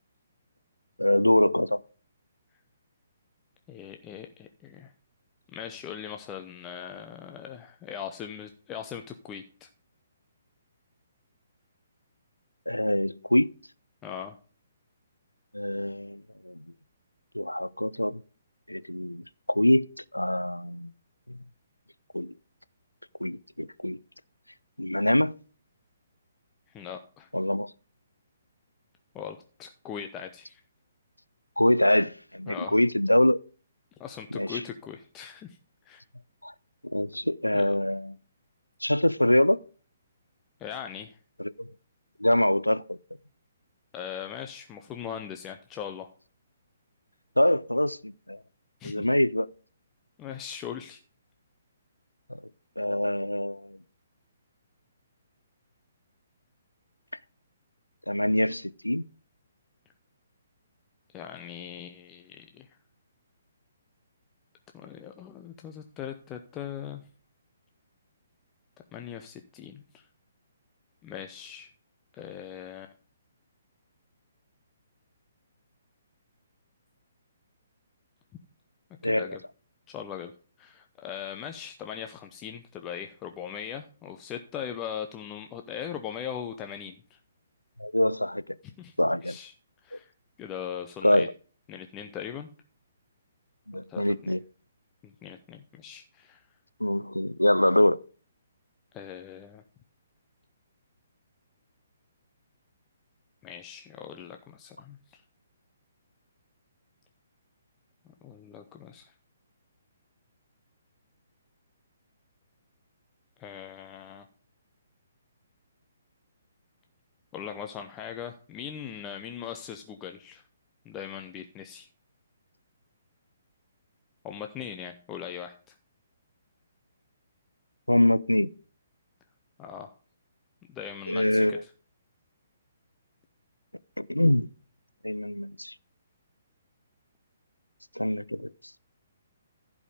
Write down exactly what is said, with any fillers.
آه، دورك يا صاحبي. إيه إيه إيه إيه. ماشي، قول لي مثلا آه، ايه عاصمة ايه عاصمة الكويت؟ آه، الكويت. اه. آه، دوحة، قطر. الكويت. آه، الكويت. الكويت الكويت منامة لا، ولا مصر؟ غلط، الكويت عادي. الكويت عادي، يعني اه، الكويت الدولة. عاصمة الكويت ماشي. الكويت. ماشي. آه، شاطر في الرياضة. يعني جامعة وطرق. آه ماشي، المفروض مهندس يعني ان شاء الله. طيب خلاص، انت زمايل بقى. ماشي، قول لي. آه، تمانية في ستين. يعني تمانية تمانية في ستين. ماشي. آه كده كام؟ أجيب إن شاء الله أجيب. آه ماشي، تمانية في خمسين تبقى إيه؟ ربعمية، وفي ستة يبقى تمنمية، إيه، ربعمية وتمانين. ايوه صح كده، صح كده. ماشي. كده وصلنا إيه؟ طيب. اتنين اتنين تقريبا. تلاتة اتنين. اتنين. اتنين اتنين، ماشي. ممكن، يلا دور. آه ماشي، أقول لك مثلا أقول لك مثلا آه أقول لك مثلا حاجة، مين مين مؤسس جوجل؟ دايما بيتنسي. هما اتنين يعني، قول أي واحد. هما اتنين. اه، دايما منسي كده. آه، دايما منسي. استنى كده بس.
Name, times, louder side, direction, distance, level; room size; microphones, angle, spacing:
voice 1, 1.0-1.8 12.7-13.5 15.5-16.7 17.3-18.2 18.7-20.9 21.3-21.4 22.1-22.3 23.2-24.0 24.8-25.3 27.3-27.7 31.6-33.4 34.3-34.6 36.4-36.5 36.8-38.2 38.8-39.6 41.4-41.7 42.2-43.0 47.4-48.4 48.8-49.5 52.3-52.4 52.8-53.8 58.1-59.0 79.0-79.4 87.8-88.4 89.0-89.4 91.0-91.3 93.7-94.4 96.8-98.0 127.9-128.5 131.1-131.6 134.0-134.5 135.0-135.7 138.0-138.5, left 1 dB, 85° left, 0.5 m, -24 dB
voice 2, 3.7-4.9 5.5-9.7 14.0-14.4 26.7-27.3 29.1-30.6 32.5-32.8 34.0-35.6 35.8-36.0 37.5-37.7 40.6-41.2 43.9-46.1 48.8-49.1 50.2-51.0 61.1-62.8 64.7-67.0 68.9-70.1 71.0-71.7 72.1-72.9 79.0-79.4 79.9-80.3 80.6-87.2 88.8-88.9 89.2-89.5 89.8-90.1 90.4-91.3 91.7-92.5 93.9-94.4 95.0-96.5 98.9-99.6 103.4-105.2 108.2-109.1 113.4-114.3 117.3-120.5 120.8-121.9 124.2-125.7 129.6-129.9 130.7-131.7, left 8 dB, 20° left, 0.8 m, -40 dB
15.0 x 5.0 x 5.1 m
figure-of-eight pair, 130°, 0 cm